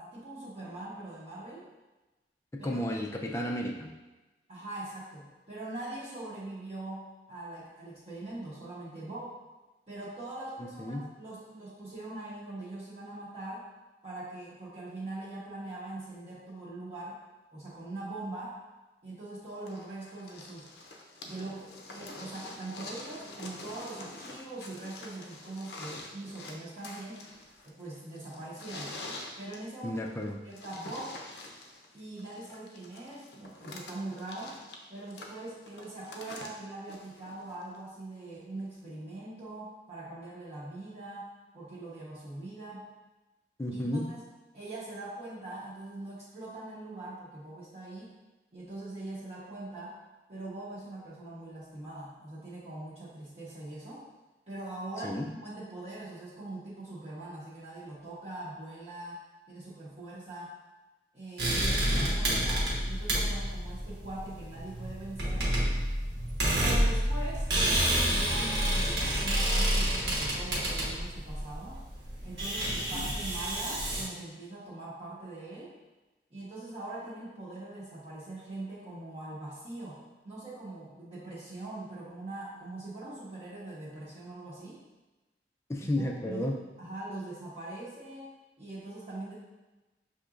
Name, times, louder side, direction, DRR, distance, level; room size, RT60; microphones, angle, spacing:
voice 1, 0.0-1.7 2.6-2.8 4.5-9.4 9.9-13.7 14.0-17.2 17.5-18.6 19.0-20.7 21.2-27.3 27.6-29.0 29.4-30.0 30.4-31.2 31.9-34.6 34.9-41.3 41.5-42.9 43.7-44.2 44.5-48.1 48.5-50.0 50.3-54.0 54.5-59.2 59.5-60.5 61.1-65.5 66.6-71.8 72.2-75.7 76.3-84.8 86.0-86.5 86.8-88.3 88.6-89.3, right 2 dB, 40° right, -10 dB, 0.9 m, -42 dB
voice 2, 2.5-3.9 10.8-11.0 29.8-30.4 43.6-44.1 55.0-55.3 61.9-62.5 72.8-73.1 85.7-86.6, left 1 dB, 15° left, 1 dB, 0.4 m, -33 dB
sound 1, 19.7-37.8 38.8-38.9, left 2 dB, 65° left, 0.6 m, -46 dB
sound 2, 61.4-74.0, right 1 dB, 70° right, 1.1 m, -29 dB
6.4 x 2.8 x 2.4 m, 1.1 s
head